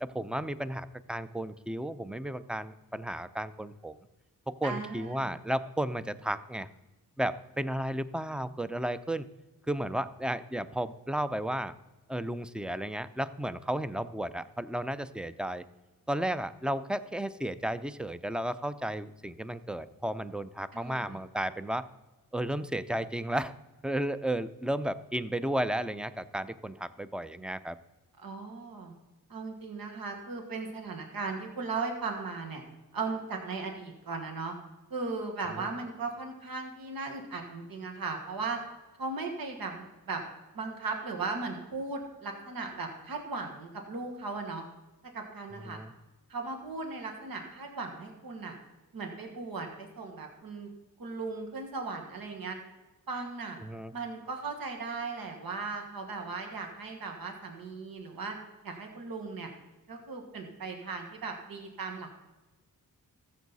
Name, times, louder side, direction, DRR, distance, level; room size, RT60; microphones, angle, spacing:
voice 1, 0.0-3.9 4.5-6.7 7.2-9.3 9.7-11.7 12.1-15.6 16.1-21.9 22.3-23.5 23.8-27.8 35.5-35.7 45.6-45.9 53.6-53.9, right 1 dB, 5° right, 14 dB, 0.4 m, -33 dB
voice 2, 4.6-5.3 20.7-21.2 28.2-28.9 29.3-32.6 32.9-34.5 34.9-38.6 39.0-40.2 40.5-44.6 45.1-45.8 46.3-48.5 48.9-50.7 51.0-52.6 53.1-53.6 53.9-58.4 58.6-59.5 59.9-62.2, right 4 dB, 80° right, 3 dB, 1.7 m, -37 dB
14.5 x 7.4 x 4.0 m, 1.1 s
cardioid pair, 80°, 35 cm